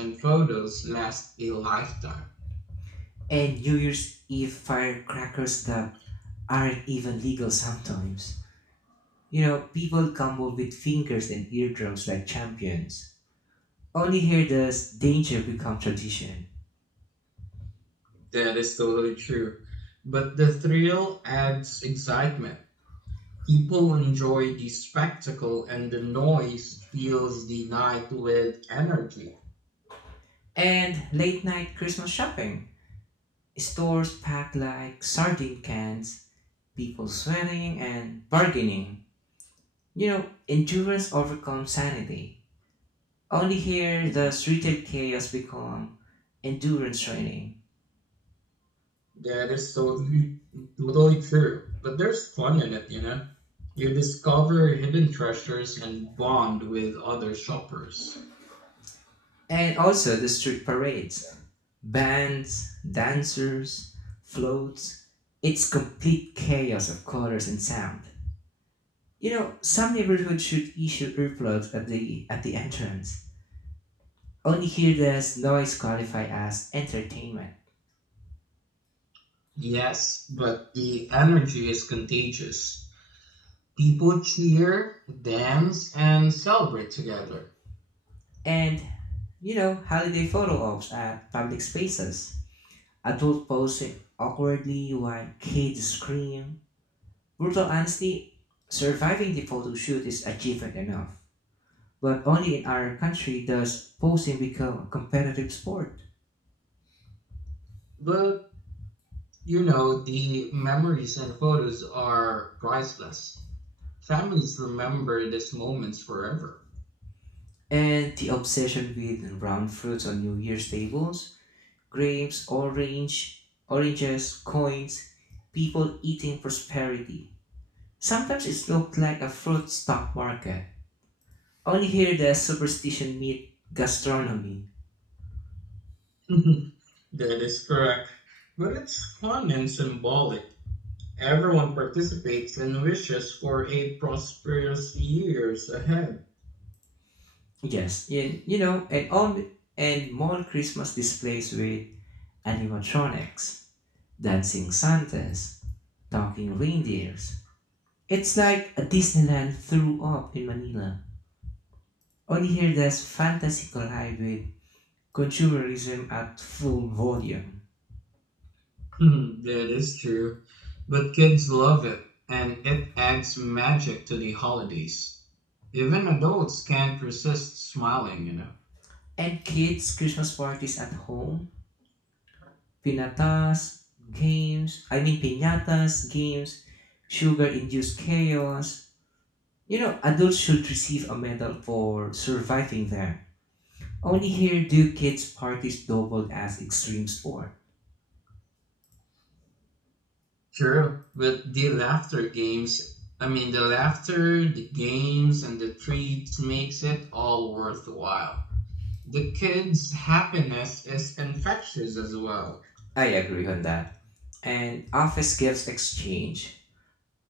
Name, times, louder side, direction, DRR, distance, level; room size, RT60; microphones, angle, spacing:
voice 1, 0.0-2.2 18.3-19.5 20.0-22.6 23.5-29.3 49.2-50.3 50.5-53.2 53.8-58.1 79.6-82.8 83.8-87.4 108.0-108.4 109.5-113.3 114.1-116.6 136.3-136.6 137.1-138.2 138.6-140.4 141.2-146.2 169.0-170.3 170.9-172.0 172.3-175.1 175.7-178.5 200.5-202.8 203.2-208.3 209.0-212.5, right 2 dB, 85° right, 4 dB, 0.6 m, -25 dB
voice 2, 2.9-5.8 6.5-8.4 9.3-13.0 13.9-16.4 23.4-23.5 29.9-30.1 30.6-32.6 33.6-36.1 36.8-39.0 40.0-42.3 43.3-45.9 46.4-47.5 53.8-53.9 58.0-58.6 59.5-61.4 61.8-63.8 64.3-64.9 65.4-68.0 69.2-73.1 74.4-77.5 88.4-92.3 93.0-96.5 97.4-98.2 98.7-101.1 102.0-105.9 117.7-121.2 121.9-123.3 123.7-125.0 125.5-127.2 128.0-130.6 131.6-133.4 133.7-134.6 141.0-141.1 147.6-149.4 149.8-151.8 152.4-153.5 154.2-155.5 156.1-157.4 158.1-161.0 162.3-164.5 165.1-167.6 179.2-181.4 182.8-183.7 184.0-186.5 187.1-188.8 189.7-193.2 193.9-197.5 208.5-208.9 213.0-213.8 214.4-216.5, equal, 20° left, 0 dB, 0.6 m, -27 dB
2.8 x 2.3 x 3.3 m, 0.38 s
head